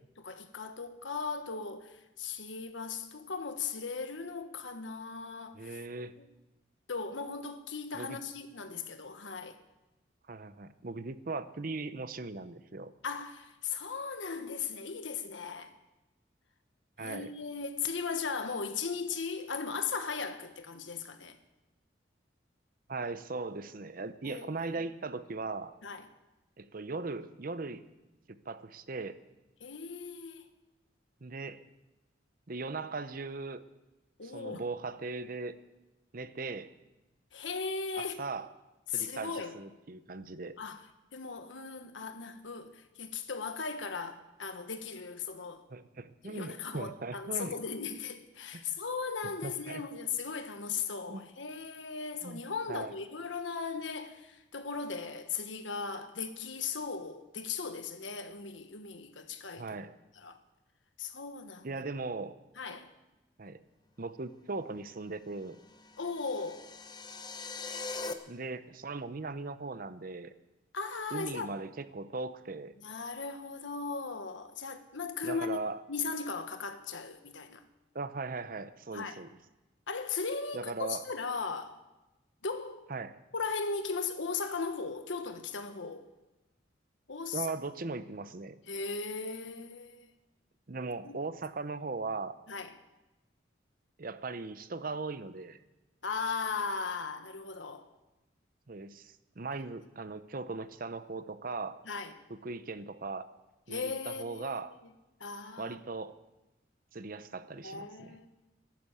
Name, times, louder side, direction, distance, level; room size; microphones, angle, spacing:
voice 1, 0.2-5.8 6.2-6.3 6.9-9.6 13.0-15.7 17.0-21.4 24.2-24.8 25.8-26.1 29.6-30.4 34.2-34.6 37.3-38.3 38.9-39.6 40.6-40.8 41.1-45.6 46.2-59.8 60.2-60.4 61.0-61.8 62.6-62.9 66.0-66.7 70.7-71.5 72.8-75.6 75.9-77.6 78.9-79.2 79.9-81.8 82.4-82.9 83.3-86.1 87.1-87.5 88.7-90.1 91.0-91.2 92.5-92.7 96.0-97.9 101.8-102.1 103.7-104.6 105.2-105.8 107.6-108.3, left 5 dB, 85° left, 1.4 m, -37 dB
voice 2, 5.5-6.1 7.9-8.2 10.3-12.9 17.0-17.3 22.9-25.7 26.6-27.9 28.3-29.1 31.2-31.6 32.5-33.6 34.2-35.5 36.1-36.7 38.0-38.5 38.9-40.6 45.7-47.5 48.5-48.8 49.4-49.9 51.1-51.2 52.2-52.9 59.6-60.0 61.6-62.4 63.4-63.6 64.0-65.6 68.3-70.3 71.1-72.7 75.2-75.8 77.9-79.3 80.5-81.0 82.9-83.2 87.3-88.5 90.7-92.3 94.0-95.6 98.7-101.8 102.4-103.3 103.7-104.7 105.6-106.2 106.9-108.2, right 3 dB, 50° right, 0.8 m, -39 dB
sound 1, 65.6-68.1, left 3 dB, 20° left, 0.8 m, -41 dB
14.0 x 12.0 x 8.5 m
head